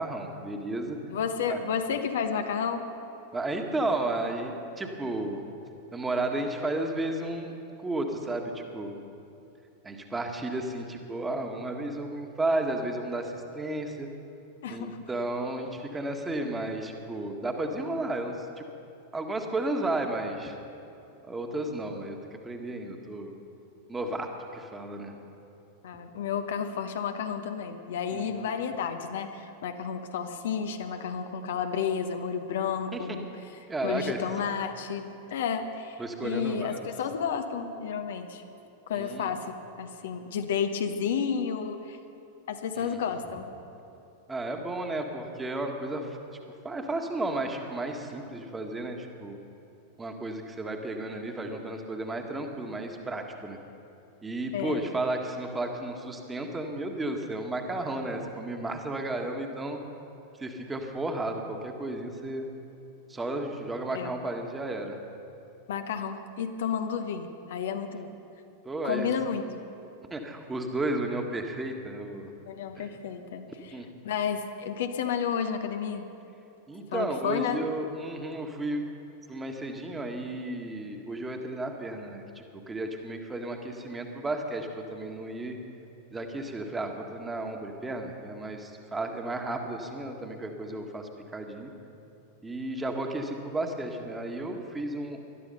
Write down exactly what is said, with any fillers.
Macarrão, beleza? Você, Tá. você que faz macarrão? Ah, Então, aí, tipo, namorada a gente faz às vezes um com o outro, sabe? Tipo, a gente partilha assim, tipo, ah, uma vez um faz, às vezes um dá assistência. Então a gente fica nessa aí, mas, tipo, dá pra desenrolar. Eu, tipo, algumas coisas vai, mas outras não, mas eu tenho que aprender ainda. Eu tô novato que fala, né? Ah, o meu carro forte é o macarrão também. E aí, variedades, né? Macarrão com salsicha, macarrão com calabresa, molho branco, molho de Caraca, tomate. É. tô escolhendo E as vários. pessoas gostam, geralmente. Quando eu faço, assim, de datezinho, as pessoas gostam. Ah, é bom, né? Porque é uma coisa, tipo, fa- é fácil não, mas tipo, mais simples de fazer, né? Tipo, uma coisa que você vai pegando ali, vai juntando as coisas, é mais tranquilo, mais prático, né? E, pô, te falar que se não falar que isso não sustenta, meu Deus do céu, é um macarrão, né? Você come massa pra caramba, então você fica forrado. Qualquer coisinha você só joga macarrão pra dentro e já era. Macarrão e tomando vinho. Aí é muito. Pô, aí, Combina muito. os dois, união perfeita. eu- União perfeita. Mas o que que você malhou hoje na academia? Você falou que Então, foi, hoje né? eu, uhum, eu fui, fui mais cedinho, aí hoje eu ia treinar a perna, né? Que, tipo, eu queria tipo, meio que fazer um aquecimento pro basquete, porque eu também não ia desaquecido. Eu falei, ah, vou treinar ombro e perna, que é mais, fa- é mais rápido assim, né? Também qualquer coisa eu faço picadinho. E já vou aquecido pro basquete, né? Aí eu fiz um,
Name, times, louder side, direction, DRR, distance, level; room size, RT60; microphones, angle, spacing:
voice 1, 0.0-1.0 1.5-1.6 3.3-5.4 5.9-9.0 9.8-14.1 14.7-18.6 19.1-20.6 21.2-22.2 22.4-23.4 23.9-25.1 28.1-28.3 32.9-33.0 33.7-34.2 36.0-36.9 38.9-39.3 42.7-43.0 44.3-46.2 46.6-49.4 50.0-53.6 54.2-59.8 60.4-62.5 63.1-65.0 68.6-69.1 70.1-72.3 72.8-72.9 73.7-73.9 76.7-78.8 79.3-85.6 86.1-91.7 92.4-95.2, right 2 dB, 15° right, 4 dB, 1.7 m, -33 dB
voice 2, 1.1-2.8 14.6-15.0 25.8-33.3 33.8-38.4 38.9-42.0 42.5-43.5 54.5-54.8 63.9-64.1 65.7-68.1 68.8-69.4 72.5-73.7 74.0-76.1 76.9-77.6, left 7 dB, 60° left, 7 dB, 1.1 m, -31 dB
20.0 x 12.5 x 5.6 m, 2.9 s
figure-of-eight pair, 90°, 0 cm